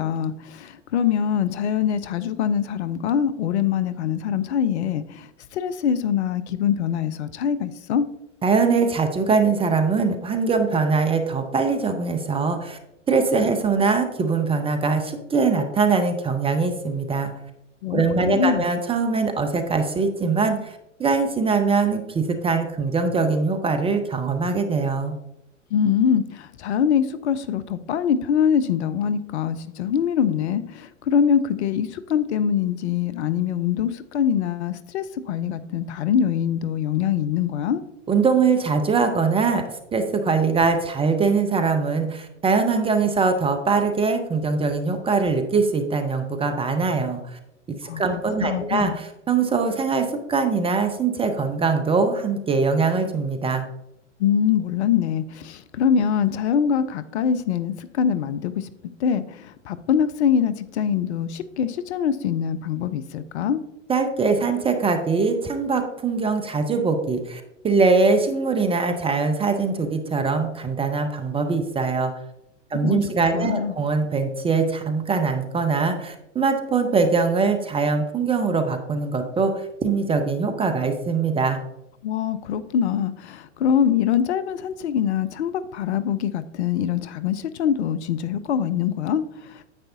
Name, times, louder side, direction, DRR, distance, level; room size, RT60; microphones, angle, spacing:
voice 1, 0.0-8.1 17.8-18.6 25.7-37.8 47.8-48.0 48.4-49.0 54.2-58.7 59.0-63.6 72.8-73.0 73.3-73.7 82.0-89.6, left 8 dB, 60° left, 13 dB, 0.7 m, -23 dB
voice 2, 8.4-12.8 13.1-17.3 17.9-25.2 38.1-47.4 48.0-53.6 63.9-72.1 72.7-81.6, right 4 dB, 15° right, 6 dB, 0.7 m, -22 dB
9.8 x 7.9 x 2.7 m, 0.83 s
figure-of-eight pair, 95°, 38 cm